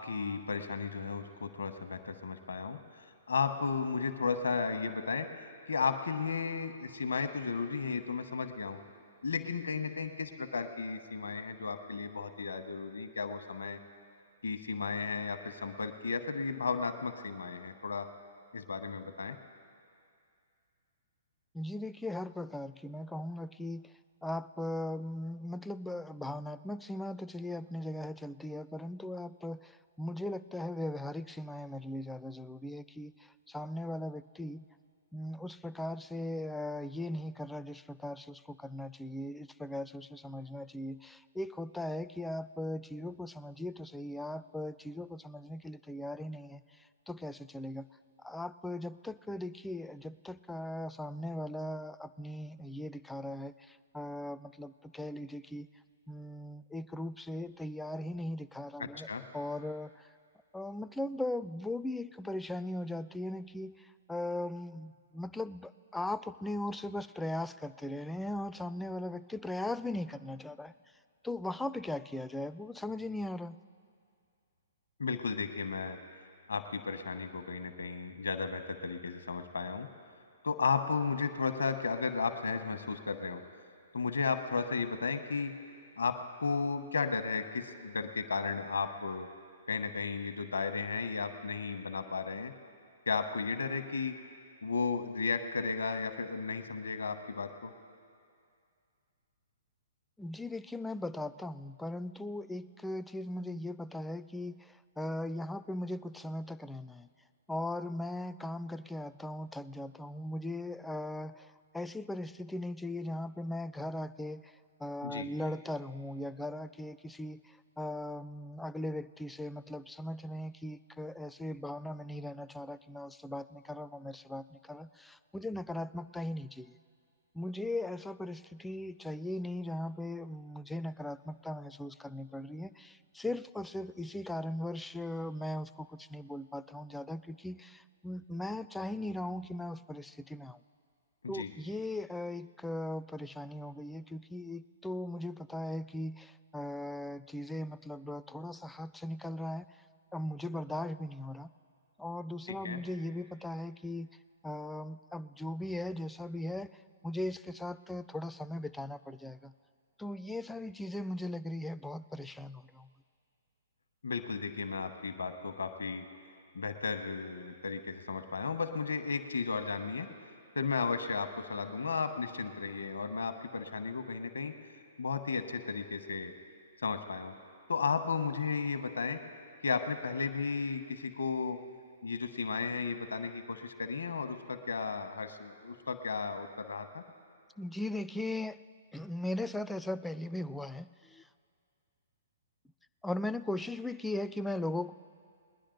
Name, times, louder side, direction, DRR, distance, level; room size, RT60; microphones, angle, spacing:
voice 1, 0.0-2.8 3.3-8.8 9.2-13.8 14.4-18.1 18.5-19.4 58.8-59.2 75.0-76.0 76.5-79.9 80.4-83.4 83.9-85.5 86.0-89.3 89.7-92.5 93.1-94.1 94.6-97.7 115.0-115.3 141.2-141.5 152.5-152.8 164.0-166.1 166.5-170.1 170.6-174.5 175.0-176.3 176.8-177.3 177.7-179.2 179.6-181.6 182.0-187.0, left 5 dB, 80° left, 8 dB, 1.0 m, -34 dB
voice 2, 21.5-23.9 24.2-34.6 35.1-47.8 48.2-55.7 56.1-59.1 59.3-60.1 60.5-70.7 71.2-73.6 100.2-107.1 107.5-126.8 127.3-140.6 141.3-149.8 150.1-151.5 152.0-154.1 154.4-159.5 160.0-162.9 187.6-188.6 188.9-191.3 193.0-194.9, left 1 dB, 5° left, 12 dB, 0.3 m, -39 dB
21.5 x 10.0 x 3.9 m, 2.3 s
hypercardioid pair, 125°, 0 cm